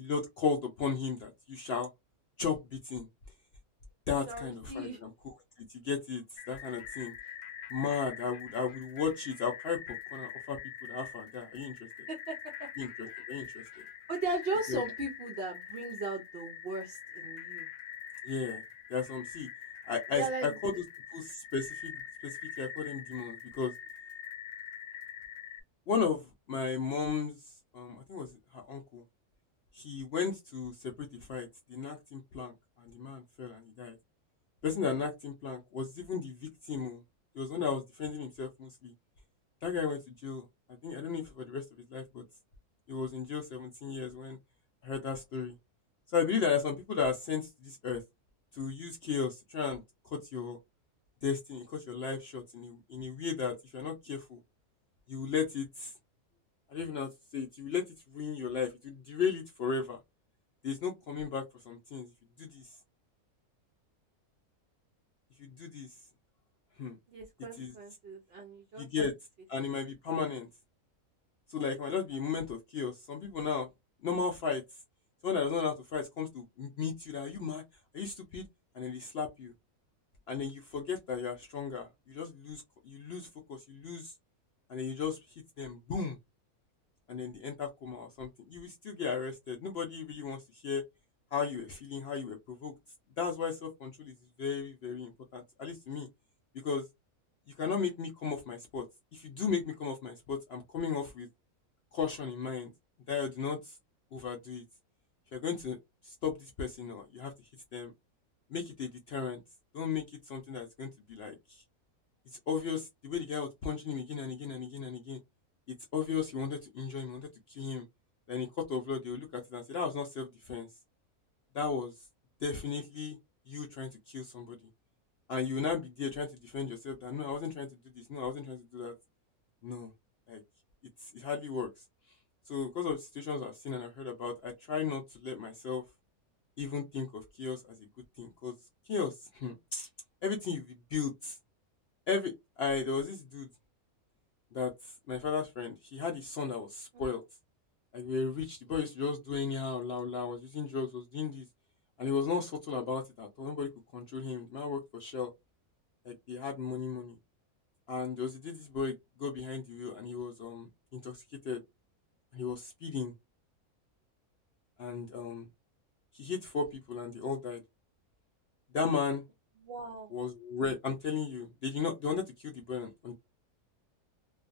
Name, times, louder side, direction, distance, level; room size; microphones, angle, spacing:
voice 1, 0.0-1.9 2.4-3.1 4.1-5.1 5.6-7.1 7.7-11.7 12.8-13.8 14.7-14.8 18.2-18.6 18.9-19.5 19.9-20.7 21.1-23.7 25.9-27.4 27.7-29.0 29.7-34.0 34.6-37.0 37.3-38.9 39.6-41.6 41.9-42.2 42.9-44.4 44.8-45.5 46.1-48.0 48.5-50.6 51.2-54.4 55.1-55.9 56.7-60.0 60.6-62.1 62.4-62.8 65.4-65.9 66.8-67.0 67.6-67.7 68.8-69.1 69.5-70.5 71.5-73.7 74.0-74.6 75.2-77.6 77.9-78.4 78.7-79.5 80.3-84.1 84.7-85.2 85.6-86.2 87.1-90.8 91.3-92.7 93.2-96.1 96.6-96.9 97.6-98.8 99.1-101.3 101.9-102.7 103.1-103.8 104.1-104.6 105.3-105.8 106.0-107.3 107.7-107.9 108.5-109.4 109.7-111.6 112.5-115.2 115.9-117.8 118.3-120.7 121.5-121.9 122.4-123.2 123.5-124.6 125.3-127.7 128.0-128.9 129.6-129.9 130.3-130.4 131.0-131.7 132.5-135.8 136.6-137.6 138.2-138.5 138.9-139.9 140.2-141.4 142.1-143.5 144.5-147.2 147.9-151.4 152.0-155.3 156.1-157.2 157.9-158.9 159.2-161.6 162.3-163.1 164.8-165.5 166.1-167.6 168.7-169.2 170.1-173.1, left 6 dB, 65° left, 0.6 m, -35 dB
voice 2, 4.1-5.0 12.1-12.7 13.0-13.1 14.1-17.7 20.1-20.6 67.1-69.1 146.9-147.2 169.7-170.2, right 2 dB, 65° right, 0.6 m, -37 dB
sound 1, 6.4-25.6, left 9 dB, 85° left, 1.1 m, -44 dB
2.5 x 2.4 x 2.4 m
omnidirectional pair, 1.6 m